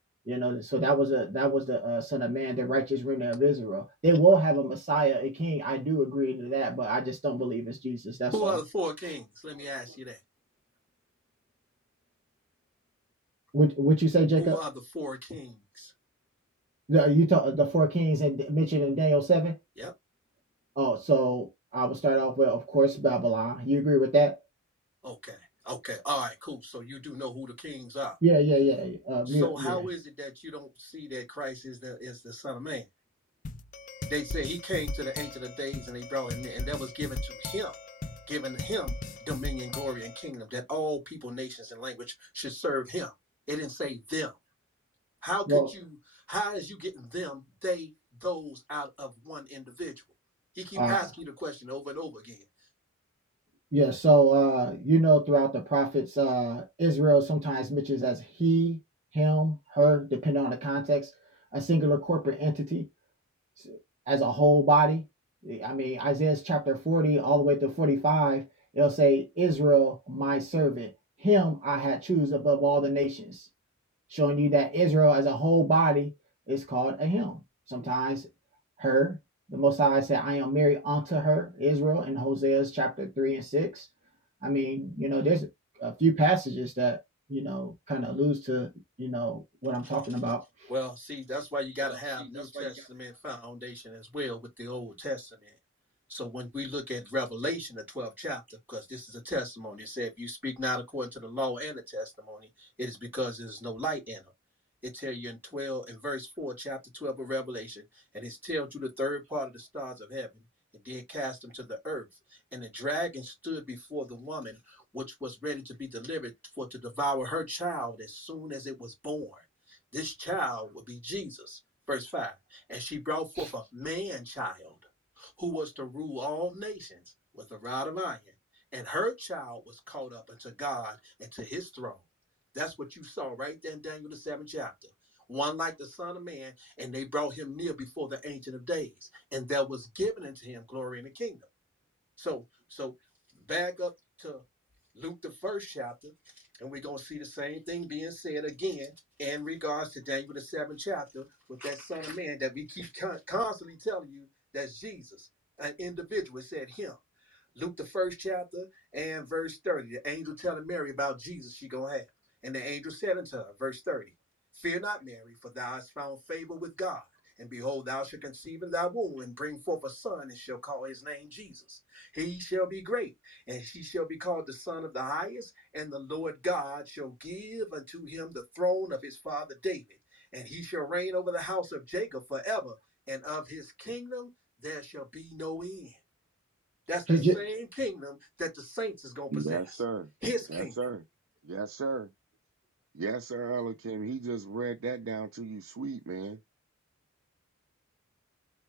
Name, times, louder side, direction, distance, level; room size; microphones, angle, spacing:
voice 1, 0.3-8.6 13.5-14.6 16.9-19.6 20.8-24.4 28.2-29.9 45.5-45.7 50.7-51.1 53.7-58.8 59.1-61.1 61.5-62.9 63.6-63.8 64.1-65.0 65.4-68.5 68.8-70.9 71.2-73.5 74.1-76.1 76.5-77.4 77.7-78.3 78.8-79.2 79.5-83.9 84.4-85.5 85.8-87.0 87.3-88.7 89.0-90.7 91.8-92.8 123.4-123.5 187.1-187.4, right 2 dB, 35° right, 0.8 m, -25 dB
voice 2, 8.3-10.2 14.4-15.9 19.8-19.9 25.0-28.2 29.3-32.8 34.1-37.7 38.3-38.9 39.2-43.1 43.5-44.3 45.2-46.0 46.3-47.9 48.2-49.9 50.5-52.4 90.7-95.5 96.1-104.2 104.8-107.8 108.1-110.3 110.8-112.1 112.5-119.3 119.7-121.6 121.9-124.7 125.2-127.0 127.3-128.2 128.7-131.9 132.5-134.7 135.3-138.9 139.3-141.4 142.2-142.4 142.7-142.9 143.3-143.9 144.2-144.4 144.9-146.1 146.6-148.9 149.2-154.3 154.5-155.3 155.6-157.0 157.5-158.7 158.9-162.0 162.4-164.1 164.5-167.0 167.4-179.8 180.1-182.7 183.1-184.3 184.6-185.9 186.9-189.6 190.2-190.7, equal, 10° right, 3.1 m, -35 dB
sound 1, 33.4-40.3, left 3 dB, 40° left, 0.4 m, -38 dB
voice 3, 189.3-190.1 190.5-191.0 191.4-192.1 192.9-196.4, right 4 dB, 80° right, 0.5 m, -34 dB
4.4 x 2.3 x 4.5 m
head